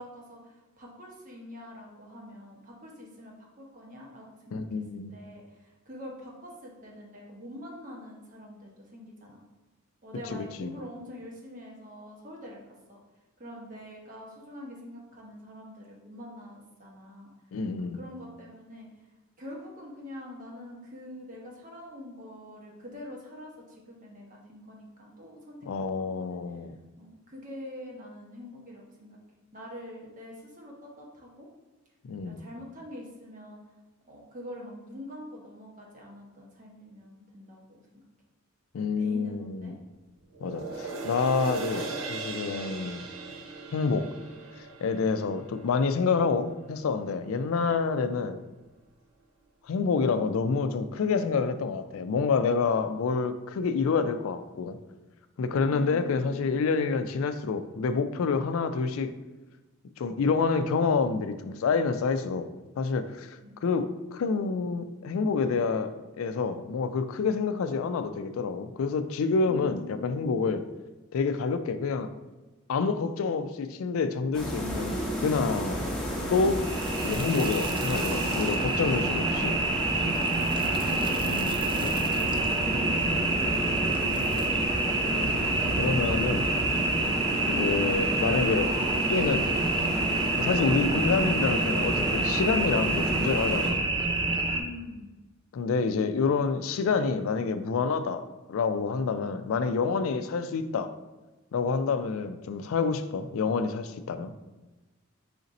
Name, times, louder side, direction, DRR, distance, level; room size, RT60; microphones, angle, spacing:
voice 1, 0.0-4.7 5.1-9.4 10.0-12.6 12.9-13.0 13.4-17.3 17.9-18.9 19.4-25.7 26.0-26.4 27.0-29.2 29.5-31.5 32.2-33.6 34.1-38.0 38.9-39.7 55.6-56.5 63.4-63.5 69.5-70.2 80.5-82.3 82.5-84.3 94.5-95.1, left 1 dB, 40° right, -2 dB, 1.0 m, -45 dB
voice 2, 4.5-5.2 10.3-10.7 17.5-18.0 25.7-26.8 32.0-32.4 38.7-39.7 40.4-43.1 43.7-44.1 44.6-48.4 49.7-54.8 55.4-59.1 60.0-62.5 62.8-70.6 71.1-72.1 72.7-76.0 76.3-76.7 77.0-79.6 81.2-82.0 85.1-85.5 85.8-86.5 87.4-88.8 89.1-89.6 90.4-93.8 95.5-101.0 101.5-104.3, left 4 dB, 75° left, 10 dB, 0.3 m, -28 dB
sound 1, 40.3-46.9 47.4-47.5, right 3 dB, 75° right, 0.6 m, -39 dB
sound 2, 74.3-93.7, equal, 5° left, 0.9 m, -31 dB
sound 3, 76.6-94.6, right 3 dB, 25° right, 0.3 m, -28 dB
4.9 x 2.6 x 4.0 m, 1.1 s
head